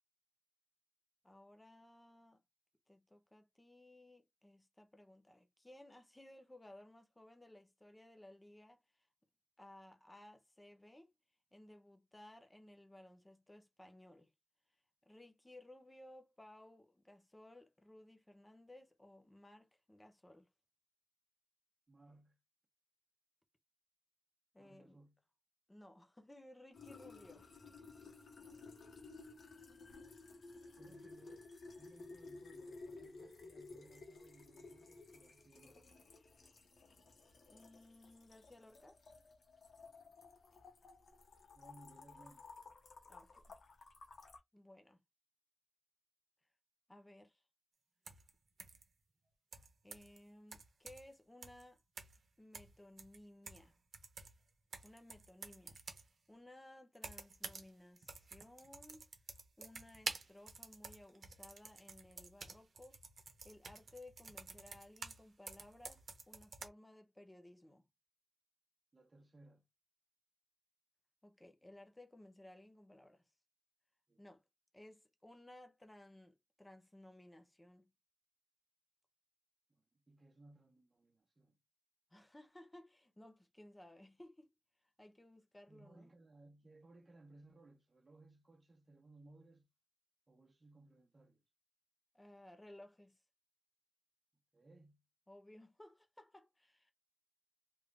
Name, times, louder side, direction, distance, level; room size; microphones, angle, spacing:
voice 1, 1.2-2.4 2.9-9.1 9.6-11.1 11.5-14.3 15.0-20.5 24.5-25.0 25.7-27.5 37.5-39.0 43.1-43.5 44.5-45.0 46.9-47.4 49.8-51.8 52.4-53.8 54.8-55.8 56.3-59.1 59.6-63.0 63.4-67.8 71.2-73.2 74.2-74.4 74.7-77.9 82.1-84.5 85.0-86.1 92.1-93.2 95.3-96.9, left 1 dB, 15° left, 0.7 m, -59 dB
voice 2, 21.9-22.4 24.6-25.2 29.0-29.1 30.8-31.5 31.8-36.0 41.5-42.5 68.9-69.6 74.1-74.2 79.7-81.6 85.7-89.7 90.3-91.4 94.5-95.0, right 2 dB, 30° right, 1.1 m, -63 dB
sound 1, 26.7-44.4, left 3 dB, 90° left, 1.1 m, -56 dB
sound 2, 48.1-48.3 48.6-48.8 49.5-50.2 50.5-51.1 51.4-51.6 52.0-52.2 52.5-53.7 53.9-56.1 57.0-57.7 58.0-65.2 65.5-66.7, right 4 dB, 70° right, 0.9 m, -50 dB
3.6 x 2.5 x 3.3 m
wide cardioid pair, 155°, 0 cm